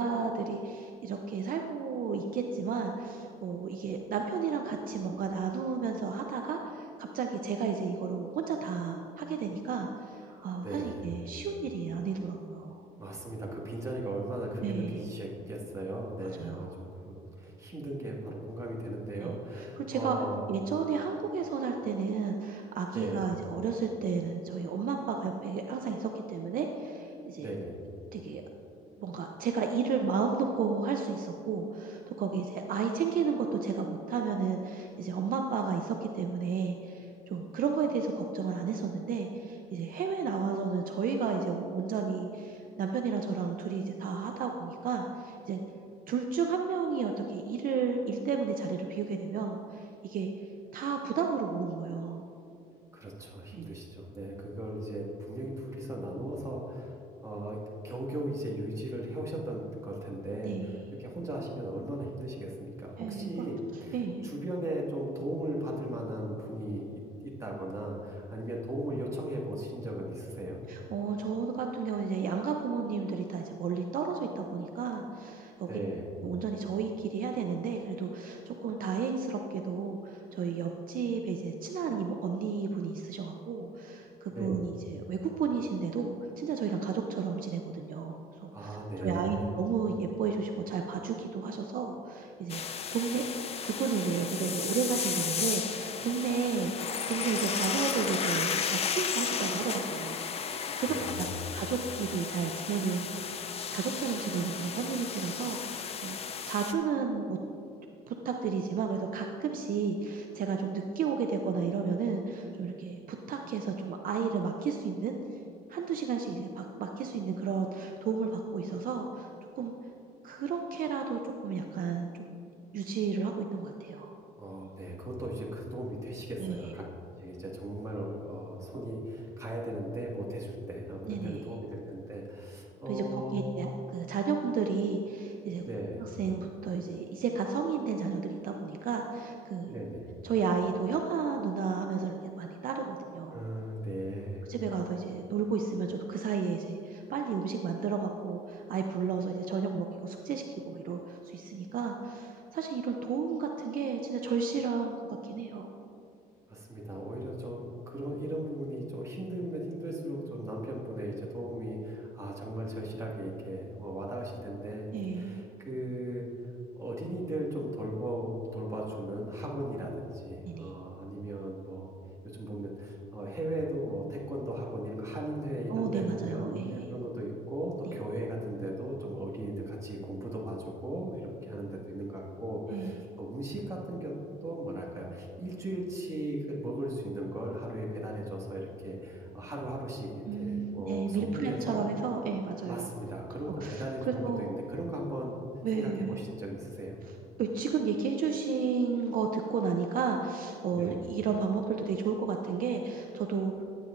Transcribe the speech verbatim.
여자들이 이렇게 살고 있겠지만 어 이게 남편이랑 같이 뭔가 나누면서 하다가 갑자기 제가 이제 이거를 혼자 다 하게 되니까 아 사실 네. 이게 쉬운 일이 아니더라고요. 맞습니다. 그 빈자리가 얼마나 크게 네. 느껴지셨겠어요. 네. 아 맞아요. 좀 힘든 게 바로 공감이 되는데요. 네. 그리고 제가 어 예전에 한국에서 살 때는 아기가 이제 네. 어렸을 때는 저희 엄마 아빠가 옆에 항상 있었기 때문에 이제 네네. 되게 뭔가 제가 일을 마음 놓고 할 수 있었고 또 거기 이제 아이 챙기는 것도 제가 못하면은 이제 엄마 아빠가 있었기 때문에 좀 그런 거에 대해서 걱정을 안 했었는데 이제 해외 나와서는 저희가 이제 온전히 남편이랑 저랑 둘이 이제 다 하다 보니까 이제 둘 중 한 명이 어떻게 일을 일 때문에 자리를 비우게 되면 이게 다 부담으로 오는 거예요. 그렇죠. 네. 힘드시죠. 네. 그걸 이제 분명히 둘이서 나누어서 어 겨우겨우 이제 유지를 해 오셨던 걸 텐데 이렇게 네. 혼자 하시면 얼마나 힘드시겠습니까? 예. 그것도 혹시 예. 주변에 좀 도움을 받을 만한 분이 있 있다거나 아니면 도움을 요청해 보신 적은 있으세요? 어 저 같은 경우는 이제 양가 부모님들이 다 이제 멀리 떨어져 있다 보니까 여기 네. 온전히 저희끼리 해야 되는데 그래도 쪼끔 다행스럽게도 저희 옆집에 이제 친한 이모 언니분이 있으셔 갖고 그분이 네. 이제 외국분이신데도 진짜 저희랑 가족처럼 지내거든요. 그래서 아 저희 아이도 네. 너무 예뻐해 주시고 잘 봐주기도 하셔서 이제 동네 그분은 이제 여기서 오래 사신 분인데 동네 동네 이제 자녀들도 이제 다 키우고 하시다고 하더라고요. 그래서 가장 네. 가족끼리 잘 지내는 가족처럼 지내는 그런 커뮤니티라서 좀 자주는 못 부탁드리지만 그래도 가끔씩 제가 좀 늦게 오게 되거나 이러면은 좀 이렇게 부탁해서 좀 아이를 맡길 수 있는 한두 시간씩 이제 맡 맡길 수 있는 그런 도움을 받고 있어서 쪼끔 그렇게라도 쪼끔 약간 좀 유지를 하고 있는 것 같아요. 어 네. 그것도 이제 큰 도움이 되시겠어요. 네. 각 이제 정말 어 손이 가야 되는데 못 해줄 때 어 그럴 때는 도움이 네네. 될 텐데 또 이제 거기에 이제 어 그 자녀분들이 이제 네. 고등학생부터 이제 이제 갓 성인 된 자녀들이 있다 보니까 그 네네. 저희 아이도 형아 누나 하면서 이렇게 많이 따르거든요. 음 그 네. 집에 가서 이제 놀고 있으면 저도 그 사이에 이제 빨리 음식 만들어 갖고 아이 불러서 이제 저녁 먹이고 숙제시키고 이럴 수 있으니까 사실 이런 도움 같은 게 진짜 절실한 것 같긴 해요. 맞습니다. 오히려 좀 그런 이런 부분이 좀 힘들면 힘들수록 좀 남편분의 이제 도움이 아 정말 절실하게 이렇게 어 와닿으실 텐데 네. 그 어린이들 좀 돌보 돌봐주는 학원이라든지 네네. 어 아니면 뭐 요즘 보면 어 해외도 뭐 태권도 학원 이런 거 한인회 어 이런 네 데 맞아요. 보면 그런 예. 것도 있고 또 네. 교회 같은 데도 좀 어린이들 같이 공부도 봐 주고 이렇게 하는 데도 있는 것 같고 예. 어 음식 같은 것도 뭐랄까요? 일 주일치 그 먹을 수 있는 걸 하루에 배달해 줘서 이렇게 어 하루하루씩 이렇게 음 뭐 네. 밀프렙처럼 소분해서 해서 예 맞아요. 맞습니다. 그런 어 거 배달해 주는 것도 있는데 그래서 그런 거 한번 생각해 네. 보신 적 있으세요? 예 지금 얘기해 주신 거 듣고 나니까 어 네. 이런 방법들도 되게 좋을 것 같은 게 저도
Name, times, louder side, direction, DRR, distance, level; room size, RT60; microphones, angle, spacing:
voice 1, 0.0-12.8 14.6-15.1 16.3-16.7 19.2-20.2 20.5-27.5 28.1-28.4 29.0-45.6 46.1-50.3 50.7-52.2 53.5-53.8 60.4-60.9 63.0-63.5 63.9-64.3 70.7-75.7 76.2-93.2 93.6-96.7 97.1-101.3 101.5-103.4 103.7-106.2 106.5-107.4 108.1-115.4 115.7-119.3 119.5-119.8 120.2-122.4 122.7-124.1 126.4-126.7 131.1-131.4 132.9-135.6 136.0-139.7 140.2-143.4 144.5-155.7 164.9-165.4 170.4-170.7 175.7-176.9 177.8-177.9 182.7-183.0 190.3-192.9 193.6-194.5 195.6-196.2 197.0-203.6, right 5 dB, 55° right, 3 dB, 0.6 m, -33 dB
voice 2, 10.3-11.2 13.0-20.4 22.9-23.3 27.4-27.8 52.9-56.9 57.2-57.6 57.8-70.6 75.7-76.1 84.3-84.6 88.5-89.5 100.9-101.4 124.4-126.8 127.2-133.4 135.7-136.1 139.7-140.1 143.3-144.5 156.5-164.9 165.1-166.5 166.7-171.9 172.3-184.1 184.4-191.8 192.6-195.5 195.7-197.0 200.7-200.9, right 1 dB, 20° right, -3 dB, 1.9 m, -37 dB
sound 1, 92.5-106.7, left 7 dB, 35° left, 0.5 m, -34 dB
12.5 x 9.3 x 2.6 m, 2.7 s
cardioid pair, 110°, 17 cm